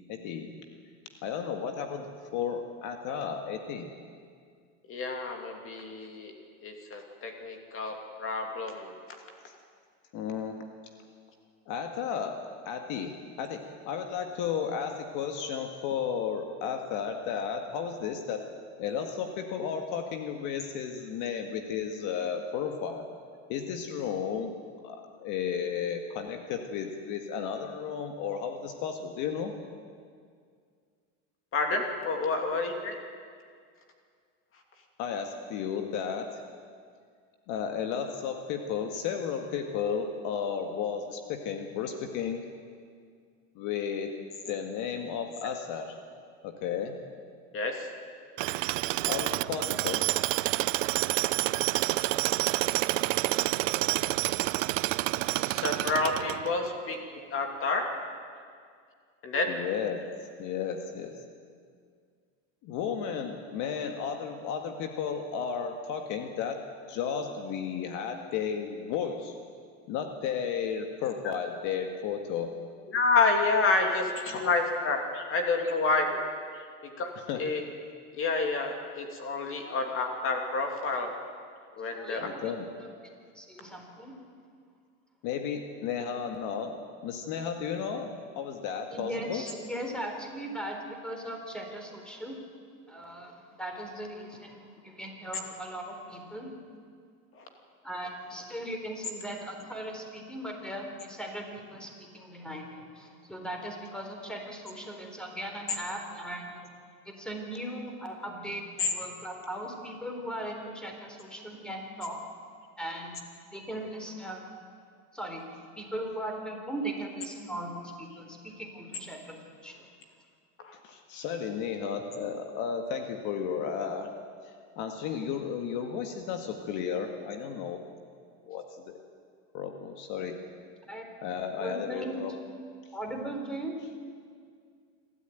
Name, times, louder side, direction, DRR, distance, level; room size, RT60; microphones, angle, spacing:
voice 1, 0.1-0.5 1.2-3.9 10.1-10.6 11.7-12.3 12.7-13.1 13.4-18.4 18.8-23.1 23.5-24.5 24.8-29.5 35.0-36.3 37.5-42.4 43.6-44.2 44.5-46.0 46.4-47.0 49.1-50.0 59.5-60.0 60.4-61.1 62.6-66.6 66.9-69.4 69.9-72.5 75.1-75.2 76.5-76.7 77.3-77.4 82.2-82.6 85.2-86.8 87.0-89.5 118.1-118.2 120.8-124.1 124.8-127.8 128.5-129.0 129.5-130.4 131.2-132.3, left 7 dB, 55° left, 5 dB, 1.9 m, -33 dB
voice 2, 4.9-6.3 6.6-9.2 31.5-33.0 47.5-47.9 55.4-57.9 59.2-59.5 72.9-75.0 75.3-76.2 77.0-77.1 77.3-77.6 78.1-81.1 81.8-82.3 97.3-97.4 105.7-105.8 108.8-108.9 120.6-120.7, left 3 dB, 35° left, 3 dB, 2.8 m, -29 dB
Tools, 48.4-56.7, right 18 dB, 80° right, 0.7 m, -28 dB
voice 3, 81.9-82.5 82.8-82.9 83.4-84.2 88.9-92.4 92.9-96.5 97.8-106.6 107.1-112.2 112.8-113.2 113.5-114.5 115.1-115.5 115.8-119.9 130.9-131.0 131.6-132.4 132.9-133.8, right 1 dB, ahead, 2 dB, 3.9 m, -38 dB
27.0 x 13.0 x 9.3 m, 2.1 s
supercardioid pair, 125°, 37 cm